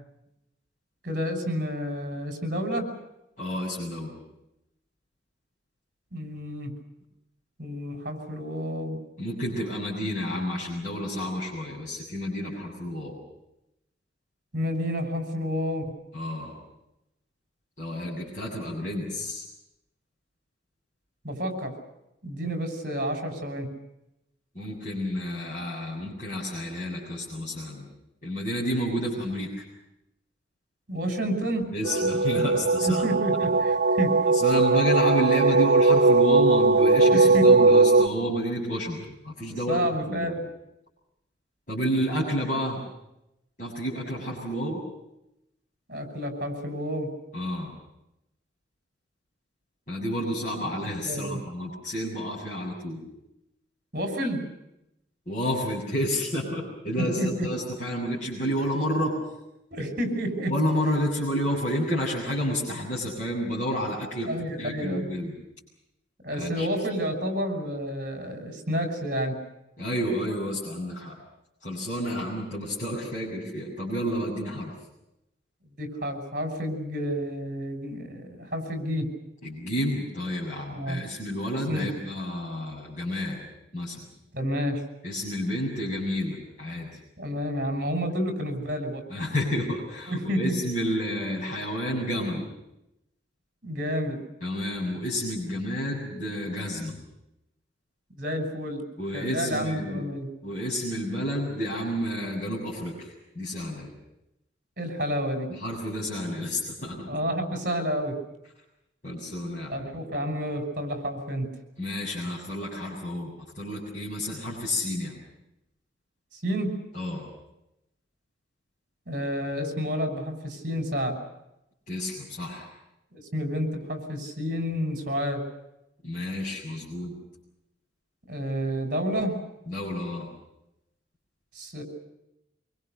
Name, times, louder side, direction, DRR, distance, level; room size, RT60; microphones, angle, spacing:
voice 1, 1.0-2.9 6.1-6.7 7.6-9.0 14.5-15.9 21.2-21.7 22.2-23.7 30.9-31.7 32.8-34.1 37.1-37.6 39.5-40.4 45.9-47.1 50.8-51.4 53.9-54.4 57.0-57.5 59.7-60.5 62.7-62.8 64.3-65.1 66.2-69.4 75.8-79.1 80.7-81.0 81.7-81.9 84.3-84.8 87.2-89.0 90.1-90.5 93.6-94.2 98.1-98.8 99.1-100.3 104.8-105.5 107.1-108.2 109.7-111.5 116.3-116.8 119.1-121.2 123.1-125.4 128.3-129.4 131.5-131.8, equal, 50° right, 6 dB, 6.4 m, -30 dB
voice 2, 3.4-4.2 9.2-13.2 16.1-16.5 17.8-19.4 24.5-27.9 28.2-29.5 31.7-33.0 34.3-39.0 39.2-40.3 41.7-42.8 43.6-44.8 47.3-47.7 49.9-53.0 55.3-59.1 60.5-64.3 64.6-65.3 66.3-66.7 69.8-71.2 71.6-74.7 79.4-83.4 83.7-84.1 85.0-87.0 89.1-92.5 94.4-97.0 99.0-100.1 100.4-103.9 105.5-107.2 109.0-109.9 111.8-115.2 116.9-117.3 121.9-122.7 126.0-127.2 129.7-130.3, equal, 45° left, -5 dB, 7.2 m, -30 dB
sound 1, 31.8-38.1, right 3 dB, 75° right, 1.1 m, -19 dB
25.0 x 24.5 x 6.8 m, 0.85 s
head